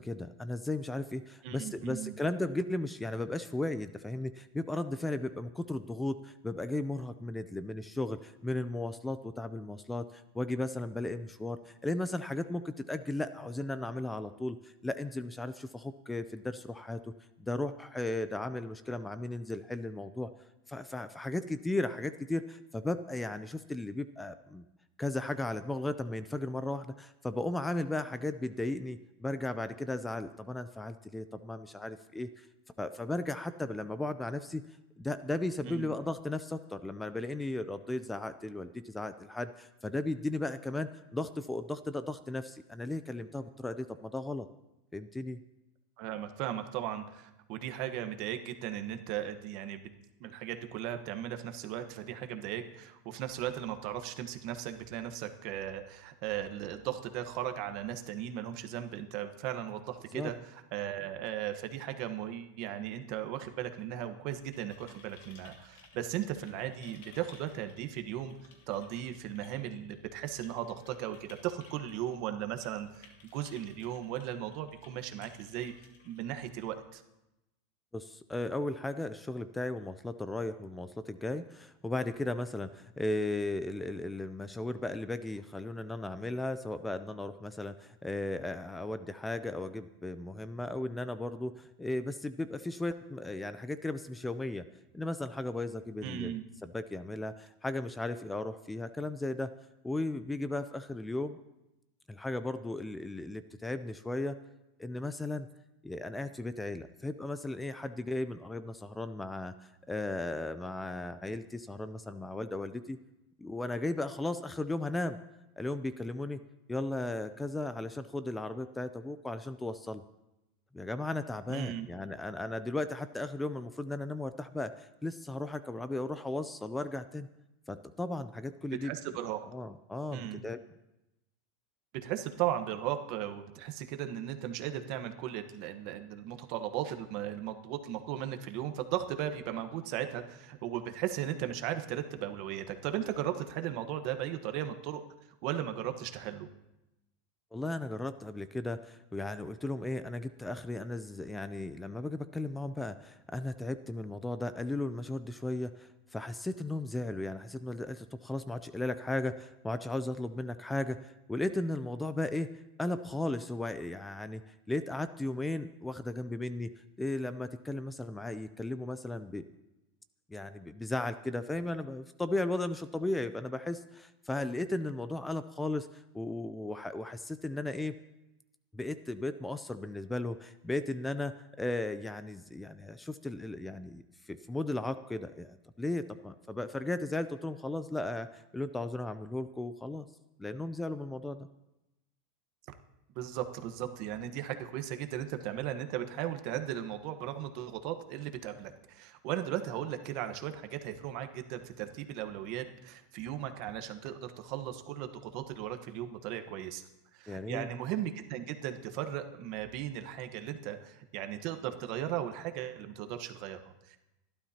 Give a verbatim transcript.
كده، أنا إزاي مش عارف إيه، بس إمم، بس إمم. الكلام ده بييجي لي مش يعني ما بابقاش في وعي أنت فاهمني، بيبقى رَد فعل بيبقى من كتر الضغوط، بابقى جاي مرهق من ال من الشغل، من المواصلات وتعب المواصلات، وآجي مثلًا بالاقي مشوار، ألاقي مثلًا حاجات ممكن تتأجل لأ، عاوزينّي أنا أعملها على طول، لأ انزل مش عارف شوف أخوك في الدرس روح هاته، ده روح ده عامل مشكلة مع مين انزل حل الموضوع، ف ف فحاجات كتيرة، حاجات كتير، فبابقى يعني شُفت اللي بيبقى م كذا حاجة على دماغه لغاية أمّا ينفجر مرّة واحدة، فباقوم عامل بقى حاجات بتضايقني، بارجع بعد كده أزعل، طَب أنا انفعلت ليه، طَب ما مش عارف إيه، ف فبارجع حتى ب لمّا باقعد مع نفسي ده ده بيسبب لي إمم. بقى ضغط نفسي أكتر، لمّا بالاقيني ردّيت زعّقت لوالدتي، زعّقت لحد، فده بيدّيني بقى كمان ضغط فوق الضغط ده ضغط نفسي، أنا ليه كلمتها بالطريقة دي، طَب ما ده غلط، فهمتني؟ فاهمك، فاهمك طبعًا، ودي حاجة مضايقاك جدًا إن أنت د يعني بت من الحاجات دي كلّها بتعملها في نفس الوقت، فدي حاجة مضايقاك، وفي نفس الوقت لمّا بتعرفش تمسك نفسك بتلاقي نفسك آآ ال الضغط ده خرج على ناس تانيين ما لهمش ذنب، أنت فعلًا وضّحت كده بالضبط. آآ آآ فدي حاجة م يعني أنت واخد بالك منها وكويس جدًا إنك واخد بالك منها. بس أنت في العادي بتاخد وقت قد إيه في اليوم تقضّيه في المهام اللي بتحس إنها ضاغطاك أوي كده؟ بتاخد كل اليوم والّا مثلًا جزء من اليوم والّا الموضوع بيكون ماشي معاك إزاي من ناحية الوقت؟ بُص، آآ أول حاجة الشغل بتاعي والمواصلات الرايح والمواصلات الجاي، وبعد كده مثلًا آآ ال ال ال المشاوير بقى اللي باجي يخلّوني إن أنا أعملها، سواء بقى إن أنا أروح مثلًا آآ أودّي حاجة أو أجيب مهمة، أو إن أنا برضه آآ بس بيبقى في شوية م يعني حاجات كده بس مش يومية، إن مثلًا حاجة بايظة أجيب ال إمم. السباك يعملها، حاجة مش عارف إيه أروح فيها، كلام زي ده. وبييجي بقى في آخر اليوم الحاجة برضه ال ال اللي بتتعبني شوية، إن مثلًا ي أنا قاعد في بيت عيلة، فيبقى مثلًا إيه، حد جاي من قرايبنا سهران مع آآ مع عيلتي، سهران مثلًا مع والدي أو والدتي، وأنا جاي بقى خلاص آخر اليوم هانام، ألاقيهم بيكلموني يالّا كذا علشان خُد العربية بتاعة أبوك وعلشان توصّلها. طب يا جماعة أنا تعبان، إمم. يعني أنا أنا دلوقتي حتى آخر يوم المفروض إن أنا أنام وارتاح بقى، لسه هاروح أركب العربية واروح أوصّل وارجع تاني، فط طبعًا حاجات كل دي بتحس بإرهاق. آه، آه إمم. بتتعبني. بتحس ب طبعًا بإرهاق وبتحس كده إن إن أنت مش قادر تعمل كل ال ال ال المتطلبات الم المضبوط المطلوبة منك في اليوم، فالضغط بقى بيبقى موجود ساعتها، وبتحس إن أنت مش عارف ترتّب أولوياتك. طَب أنت جرّبت تحل الموضوع ده بأي طريقة من الطرق والّا ما جرّبتش تحلّه؟ والله أنا جرّبت قبل كده، ويعني قُلت لهم إيه، أنا جِبت آخري أنا إز يعني لمّا باجي باتكلّم معاهم بقى، أنا تعبت من الموضوع ده، قلّلوا المشاوير دي شوية، فحسّيت إنّهم زعلوا، يعني حسّيت إن والدتي قالت لي: "طَب خلاص ما عُدتش قايله لك حاجة، ما عُدتش عاوزة أطلب منّك حاجة." ولقيت إن الموضوع بقى إيه، قَلَب خالص، هو يعني لقيت قعدت يومين واخدة جنب منّي، آآ لمّا تتكلّم مثلًا معايا يتكلّموا مثلًا ب يعني ب بزعل كده فاهم، أنا ب في الطبيعي الوضع مش الطبيعي، فأنا باحس فلقيت إن الموضوع قَلَب خالص و و وح وحسّيت إن أنا إيه، بقيت بقيت مقصّر بالنسبة لهم، بقيت إن أنا آآ يعني ز يعني شُفت ال ال يعني في في مود العاق كده، يعني طَب ليه؟ طَب ما فب فرجعت زعلت قُلت لهم: "خلاص لأ، اللي أنتم عاوزينه هاعمله لكم." وخلاص، لإنّهم زعلوا من الموضوع ده. بالضبط، بالضبط. يعني دي حاجة كويسة جدًا أنت بتعملها، إن أنت بتحاول تهندل الموضوع برغم الضغوطات اللي بتقابلك. وأنا دلوقتي هاقول لك كده على شوية حاجات هيفرقوا معاك جدًا في ترتيب الأولويات في يومك علشان تقدر تخلّص كل الضغوطات اللي وراك في اليوم بطريقة كويسة. يا يعني ريت. مهم جدًا، جدًا تفرّق ما بين الحاجة اللي أنت يعني تقدر تغيّرها والحاجة اللي ما تقدرش تغيّرها.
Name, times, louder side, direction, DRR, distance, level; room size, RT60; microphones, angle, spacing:
voice 1, 0.0-17.1 17.4-20.3 20.7-24.7 25.0-32.5 32.8-34.6 35.0-44.5 44.9-45.4 60.1-60.3 77.9-94.7 94.9-96.3 96.6-99.5 99.8-101.4 102.1-104.4 104.8-105.5 105.8-113.0 113.4-115.2 115.6-116.4 116.7-120.0 120.7-127.3 127.7-128.9 129.5-130.6 147.5-169.4 170.3-178.0 178.7-184.0 184.3-190.1 190.4-191.5 207.3-207.7, left 2 dB, 10° left, 12 dB, 0.5 m, -36 dB
voice 2, 1.4-2.1 35.6-35.9 46.0-49.9 50.2-68.3 68.7-75.7 76.0-77.0 96.0-96.4 121.5-121.9 128.7-129.4 130.1-130.4 131.9-145.0 145.4-146.5 193.1-206.8 207.1-214.0, right 11 dB, 55° right, 7 dB, 1.2 m, -37 dB
sound 1, 64.2-76.9, left 5 dB, 80° left, 2.5 m, -59 dB
28.0 x 12.0 x 2.9 m, 0.93 s
supercardioid pair, 135°, 0 cm